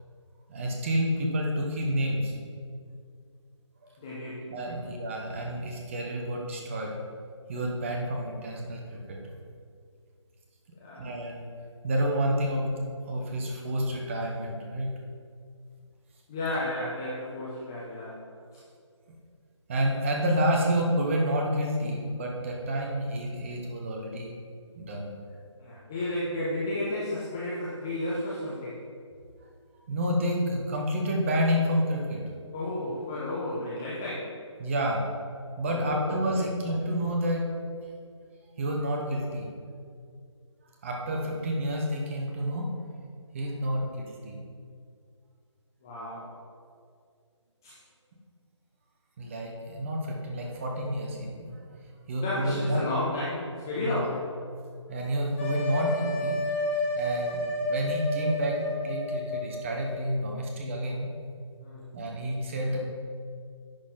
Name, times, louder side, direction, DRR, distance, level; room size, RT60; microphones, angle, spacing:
voice 1, 0.5-2.3 4.5-6.9 7.5-9.2 10.9-11.5 11.8-12.8 13.1-14.9 19.7-24.3 24.8-25.1 29.9-32.2 34.6-35.0 35.6-37.5 38.6-39.5 40.8-42.7 43.3-44.4 49.2-51.5 52.1-52.8 53.8-54.1 54.9-56.4 56.9-61.1 61.9-62.8, equal, 25° right, 0 dB, 1.1 m, -29 dB
voice 2, 4.0-4.9 10.8-11.1 16.3-18.2 25.6-28.8 32.5-34.4 35.6-36.8 41.1-41.3 43.6-43.8 45.8-46.3 47.6-47.8 52.2-54.2 57.2-57.4 61.6-61.8, left 1 dB, 5° left, -8 dB, 0.4 m, -33 dB
sound 1, 55.4-59.8, left 1 dB, 25° left, 1.3 m, -30 dB
10.0 x 6.3 x 3.8 m, 2.2 s
figure-of-eight pair, 155°, 16 cm